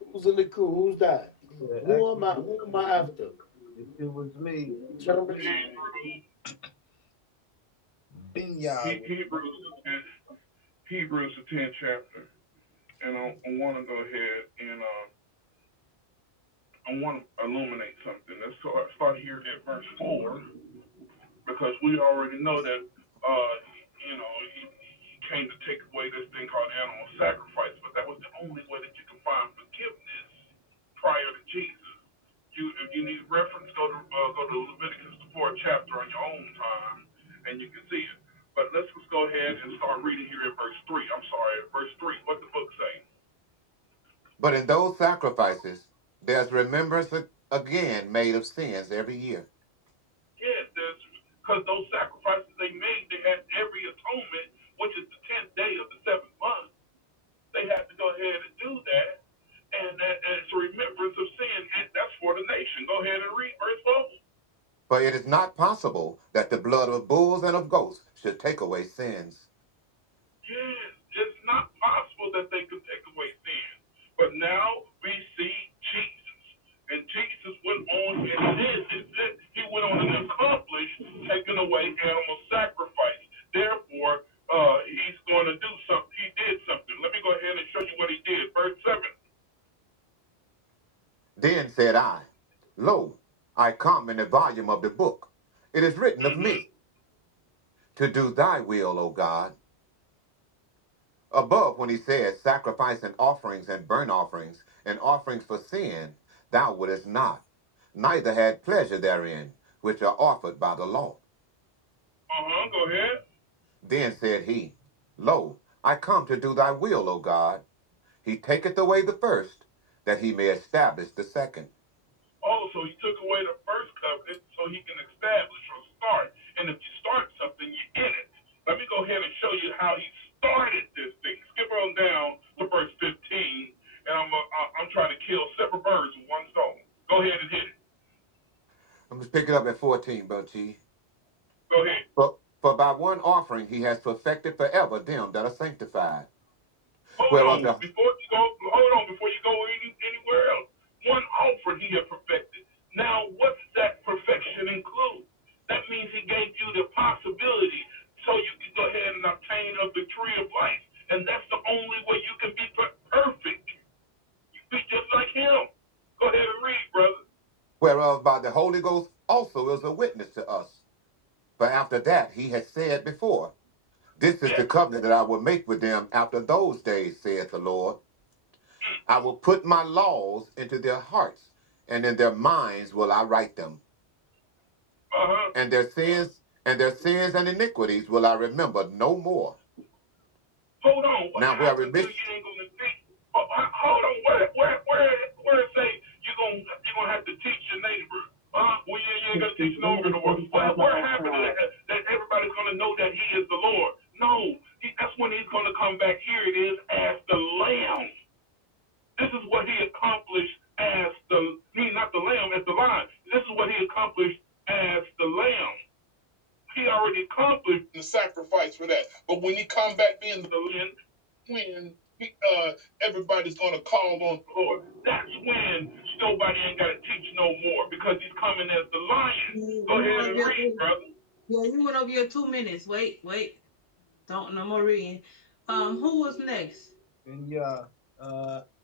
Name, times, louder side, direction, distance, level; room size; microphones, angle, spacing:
voice 1, 0.0-3.3 3.6-3.8 4.7-5.8, left 7 dB, 65° left, 0.8 m, -27 dB
voice 2, 1.6-3.1 3.7-4.9 6.4-6.6 8.1-9.4 237.3-237.9 238.2-238.6, left 5 dB, 80° left, 1.1 m, -35 dB
voice 3, 5.4-6.2 8.8-10.2 10.9-12.2 13.0-15.1 16.8-20.5 21.5-22.8 23.2-28.9 29.3-29.5 29.7-30.2 31.0-31.9 32.5-37.0 37.3-38.1 38.6-43.0 50.4-50.9 51.4-54.4 54.8-56.7 57.5-59.2 59.7-64.2 70.4-73.7 74.2-76.1 76.9-84.2 84.5-89.1 96.2-96.6 112.3-113.2 122.4-128.2 128.7-132.3 132.6-136.7 137.1-137.7 141.7-142.0 147.2-147.7 148.0-150.6 151.0-152.4 152.9-155.2 155.7-160.8 161.1-163.6 164.7-165.7 166.2-167.2 174.5-174.6 178.8-179.0 185.1-185.5 190.8-191.7 192.0-192.9 193.3-198.3 198.5-204.6 204.8-208.2 209.2-214.4 214.7-215.8 216.7-220.9 221.5-221.9 222.2-222.7 223.0-229.6 229.9-230.9 235.7-236.0, right 1 dB, 30° right, 0.8 m, -27 dB
voice 4, 44.4-45.8 46.2-47.2 47.5-49.4 64.9-69.3 91.4-92.3 92.8-93.1 93.6-95.1 95.7-96.6 98.0-99.5 101.3-104.5 104.9-106.1 106.5-107.4 107.9-109.5 109.8-111.1 113.8-114.7 115.2-115.5 115.8-117.6 118.3-119.5 120.1-121.7 139.1-140.7 142.2-142.3 142.6-146.2 147.1-147.7 167.8-170.6 171.6-173.5 174.2-178.0 179.1-181.3 181.9-183.8 185.5-186.3 186.7-189.5 191.4-192.1, right 5 dB, 60° right, 0.4 m, -24 dB
voice 5, 229.5-230.8 231.5-233.5 234.3-236.9, left 4 dB, 40° left, 0.4 m, -28 dB
3.3 x 2.0 x 2.3 m
omnidirectional pair, 1.1 m